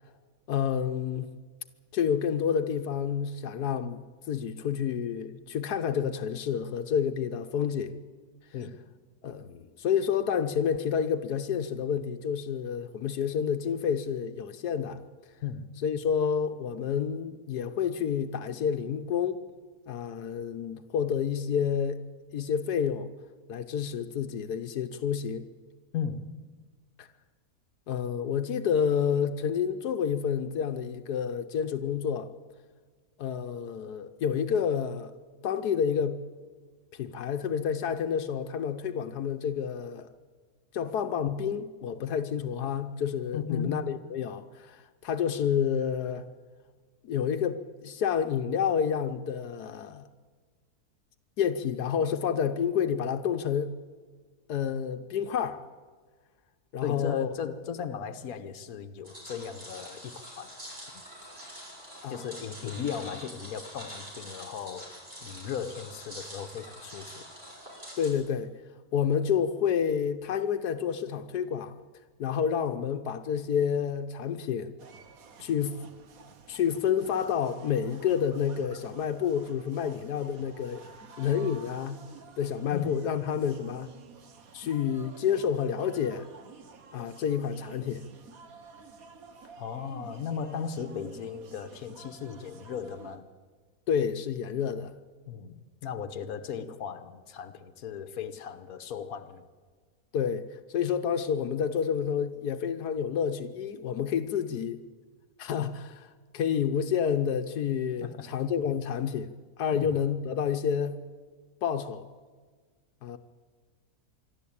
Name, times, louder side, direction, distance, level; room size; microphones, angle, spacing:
voice 1, 0.5-1.3 1.9-7.9 9.2-15.0 15.8-19.4 19.9-22.0 22.3-23.1 23.5-25.5 27.0-27.1 27.9-32.3 33.2-35.2 35.4-36.2 36.9-40.1 40.7-46.3 47.0-50.1 51.4-53.7 54.5-55.6 56.7-57.5 62.0-62.2 68.0-68.5 68.9-71.7 72.2-74.7 75.4-75.8 76.5-80.8 81.2-82.0 82.4-83.9 84.5-86.3 86.9-88.0 93.9-94.9 100.1-104.8 105.4-109.3 109.6-111.0 111.6-112.1 113.0-113.2, left 7 dB, 85° left, 1.4 m, -29 dB
voice 2, 15.4-15.7 25.9-26.4 43.3-43.8 56.8-60.5 62.1-67.3 82.7-83.0 89.6-93.3 95.3-99.4 108.0-108.3 109.7-110.0, left 7 dB, 70° left, 1.5 m, -36 dB
scrapy autmun walk loop, 59.0-68.1, equal, 40° right, 5.9 m, -45 dB
sound 1, 74.8-93.2, right 5 dB, 65° right, 1.7 m, -51 dB
25.5 x 12.0 x 8.6 m
omnidirectional pair, 1.6 m